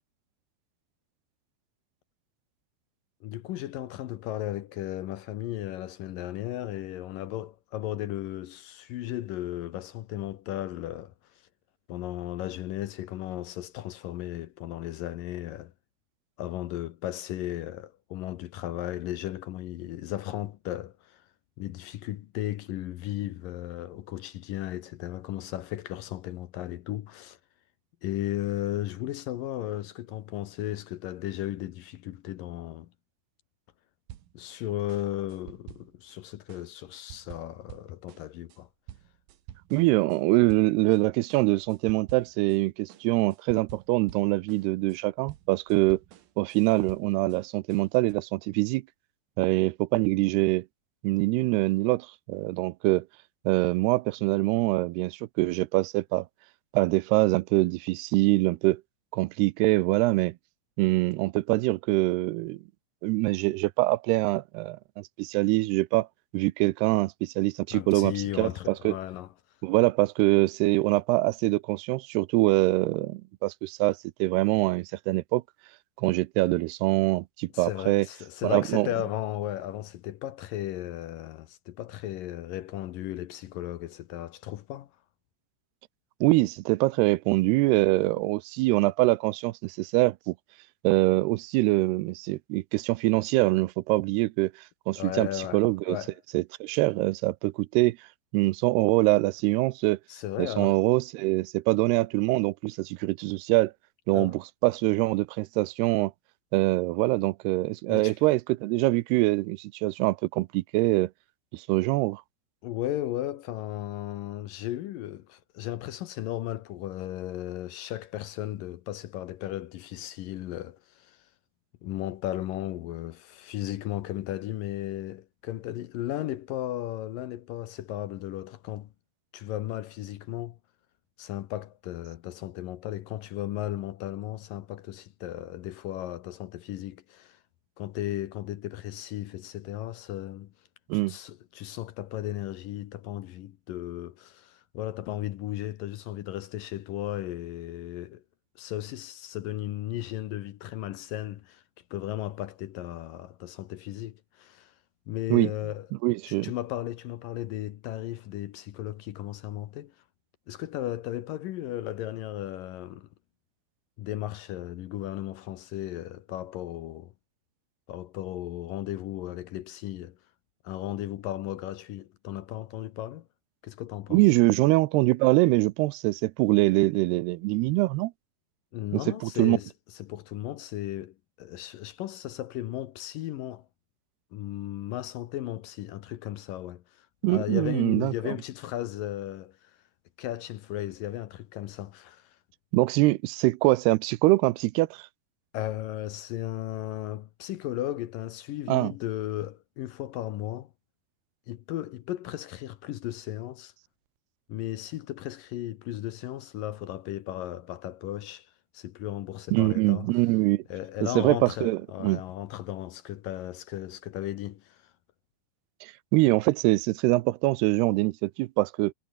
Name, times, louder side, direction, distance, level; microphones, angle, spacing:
voice 1, 3.2-11.5 11.9-15.7 16.4-21.3 21.6-27.4 28.0-32.9 34.3-38.7 67.7-69.3 77.5-84.9 95.0-96.2 100.1-100.8 104.1-104.4 107.9-108.2 112.6-121.3 121.8-128.9 129.3-130.6 131.2-137.4 137.8-140.5 140.9-148.2 148.6-151.6 151.9-154.8 155.1-155.9 156.3-160.0 160.5-163.1 164.0-167.1 167.9-170.2 170.6-173.3 173.6-174.2 178.7-183.7 184.3-189.8 190.2-192.4 195.5-200.7 201.5-203.7 204.5-210.1 210.7-214.9, left 14 dB, 70° left, 2.3 m, -35 dB
sound 1, 34.1-34.6 34.9-36.2 36.5-40.2 40.5-41.0 41.3-42.6 42.9-47.4 47.7-48.1, right 12 dB, 65° right, 3.2 m, -49 dB
voice 2, 39.7-46.0 46.4-48.8 49.4-50.7 51.0-53.1 53.5-56.3 56.7-58.8 59.1-60.3 60.8-62.6 63.0-66.1 66.3-69.0 69.6-75.4 76.0-78.1 78.4-78.9 86.2-90.4 90.8-94.5 94.9-95.3 95.5-96.0 96.3-98.0 98.3-100.0 100.4-103.7 104.1-106.1 106.5-111.1 111.5-112.2 140.9-141.2 155.3-155.5 156.0-156.5 174.1-178.1 178.9-179.6 187.2-188.4 192.7-195.1 198.7-198.9 209.5-210.6 211.0-212.2 215.8-218.9, right 20 dB, 85° right, 2.7 m, -24 dB
omnidirectional pair, 4.7 m